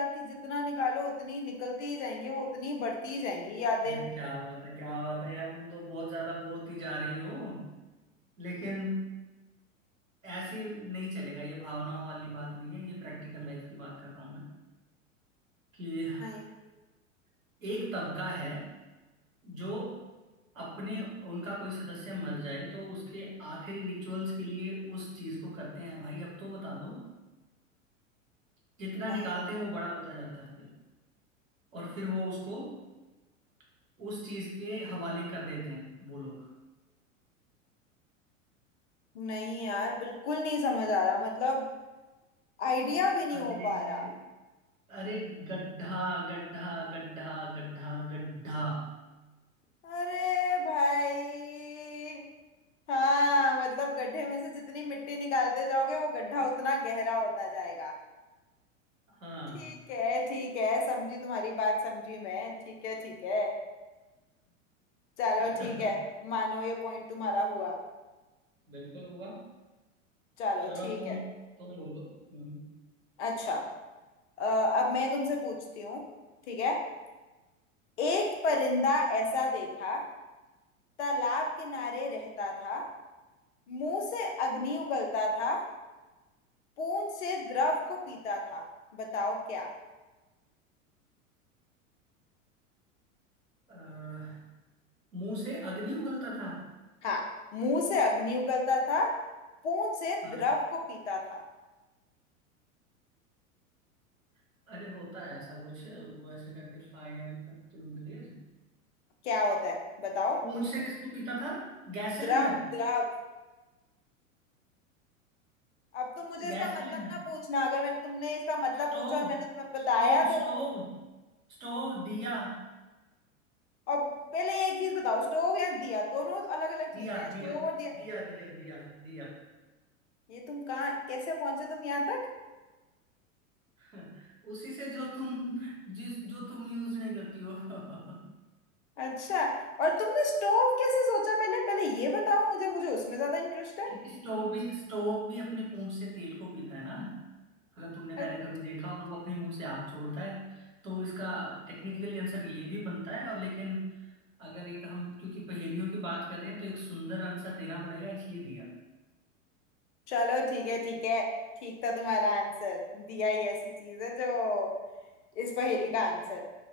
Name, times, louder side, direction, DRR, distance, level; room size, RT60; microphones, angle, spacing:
voice 1, 0.0-4.0 16.2-16.4 29.0-29.1 39.1-41.7 42.6-44.1 49.8-52.2 52.9-58.0 59.5-63.6 65.2-67.8 70.4-71.2 73.2-73.7 74.4-76.0 76.5-76.9 78.0-80.0 81.0-82.9 83.7-85.7 86.8-88.6 88.9-89.7 97.0-99.2 99.6-101.4 109.2-110.4 112.2-113.1 115.9-116.8 117.1-119.4 119.7-120.5 123.9-127.9 130.3-132.3 139.0-143.9 148.2-148.3 160.1-161.3 161.6-164.7 165.4-166.4, left 2 dB, 55° left, 1 dB, 0.5 m, -30 dB
voice 2, 3.8-7.7 8.4-9.1 10.2-14.5 15.7-16.5 17.6-18.7 19.4-20.0 20.5-27.1 28.8-30.7 31.7-32.8 34.0-36.5 43.3-44.1 44.9-48.9 59.2-59.7 65.4-65.9 68.7-69.4 70.7-71.2 71.6-72.7 93.7-94.5 95.1-96.6 100.2-100.4 104.7-108.4 110.4-112.6 116.4-117.2 118.9-119.4 119.9-121.0 121.5-122.6 126.9-127.6 127.9-129.4 133.8-138.2 143.9-147.2 147.7-154.0 154.4-158.7, equal, 75° right, -4 dB, 0.9 m, -38 dB
2.1 x 2.1 x 3.6 m, 1.1 s
figure-of-eight pair, 90°, 40 cm